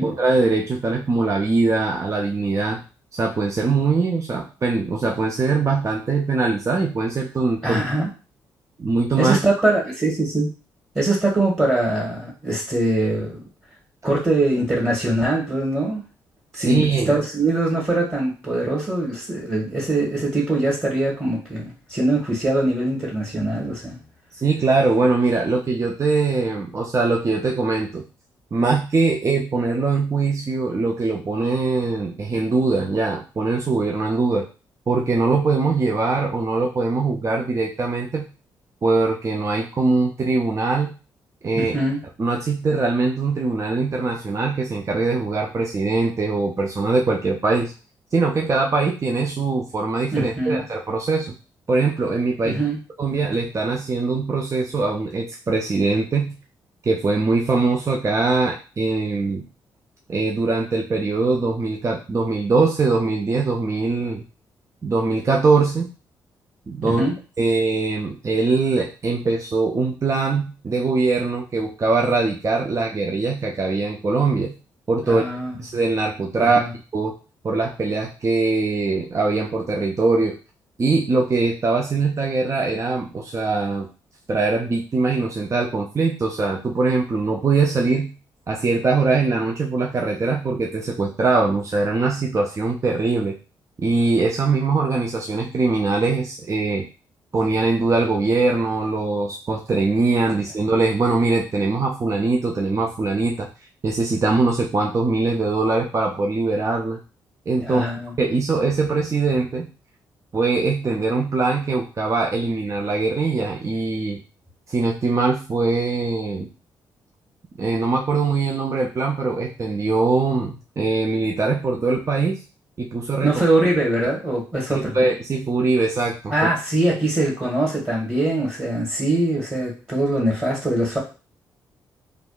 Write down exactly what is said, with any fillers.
contra de derechos tales como la vida, a la dignidad, o sea, pueden ser muy, o sea, pen- o sea, pueden ser bastante penalizadas y pueden ser ton- tom- Ajá. muy Eso tomadas. está para, sí, sí, sí. Eso está como para, este, corte internacional, pues, ¿no? Si Sí, Estados Unidos no fuera tan poderoso, ese, ese ese tipo ya estaría como que siendo enjuiciado a nivel internacional, o sea. sí, claro. Bueno, mira, lo que yo te, o sea, lo que yo te comento, más que eh, ponerlo en juicio, lo que lo ponen es en duda, ya, ponen su gobierno en duda, porque no lo podemos llevar o no lo podemos juzgar directamente porque no hay como un tribunal, eh, Ujú. no existe realmente un tribunal internacional que se encargue de juzgar presidentes o personas de cualquier país, sino que cada país tiene su forma diferente de Ujú. hacer procesos. Por ejemplo, en mi país Ujú. Colombia le están haciendo un proceso a un expresidente que fue muy famoso acá en- eh, durante el periodo dos mil ca- dos mil doce, dos mil diez, dos mil, dos mil catorce, donde Ujú. eh, él empezó un plan de gobierno que buscaba erradicar las guerrillas que acá había en Colombia, por todo el Ah, tema del ajá. narcotráfico, por las peleas que habían por territorio. Y lo que estaba haciendo esta guerra era, o sea, traer víctimas inocentes al conflicto. O sea, tú, por ejemplo, no podías salir a ciertas horas en la noche por las carreteras porque te secuestraban. O sea, era una situación terrible. Y esas mismas organizaciones criminales eh, ponían en duda al gobierno, los constreñían diciéndoles, bueno, mire, tenemos a fulanito, tenemos a fulanita, necesitamos no sé cuántos miles de dólares para poder liberarla. Entonces, lo Ah, que hizo ese presidente fue extender un plan que buscaba eliminar la guerrilla y, si no estoy mal, fue eh, no me acuerdo muy bien el nombre del plan, pero extendió eh, militares por todo el país y puso no fue Uribe, ¿verdad? ¿O es sí, otro? fue, sí, fue Uribe, exacto. Fue, Ah, sí, aquí se conoce también, o sea, sí, o sea, todo lo nefasto de los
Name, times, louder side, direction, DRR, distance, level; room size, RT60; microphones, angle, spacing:
voice 1, 0.0-2.8 3.1-7.8 8.8-9.4 16.5-17.2 24.3-28.0 28.5-34.5 34.9-38.3 38.8-40.9 41.4-41.7 42.2-47.7 48.1-51.3 51.7-52.6 53.0-56.3 56.8-59.4 60.1-64.2 64.8-65.9 66.7-67.0 67.4-74.5 74.9-75.2 75.6-76.6 76.9-77.1 77.4-80.3 80.8-83.9 84.3-88.1 88.5-93.4 93.8-96.8 97.3-103.5 103.8-107.0 107.5-107.9 108.2-109.7 110.3-114.2 114.7-116.5 117.6-122.4 122.8-123.3 124.7-126.3, right 3 dB, 35° right, 0 dB, 0.5 m, -22 dB
voice 2, 7.6-8.1 9.2-10.5 10.9-13.4 14.0-16.0 16.5-16.8 17.1-24.0 41.5-42.0 50.1-50.6 52.4-52.8 66.8-67.1 75.1-75.5 76.4-76.7 107.6-108.1 123.2-124.9 126.3-131.0, right 2 dB, 20° right, -4 dB, 1.3 m, -22 dB
3.3 x 2.3 x 2.4 m, 0.34 s
hypercardioid pair, 45°, 9 cm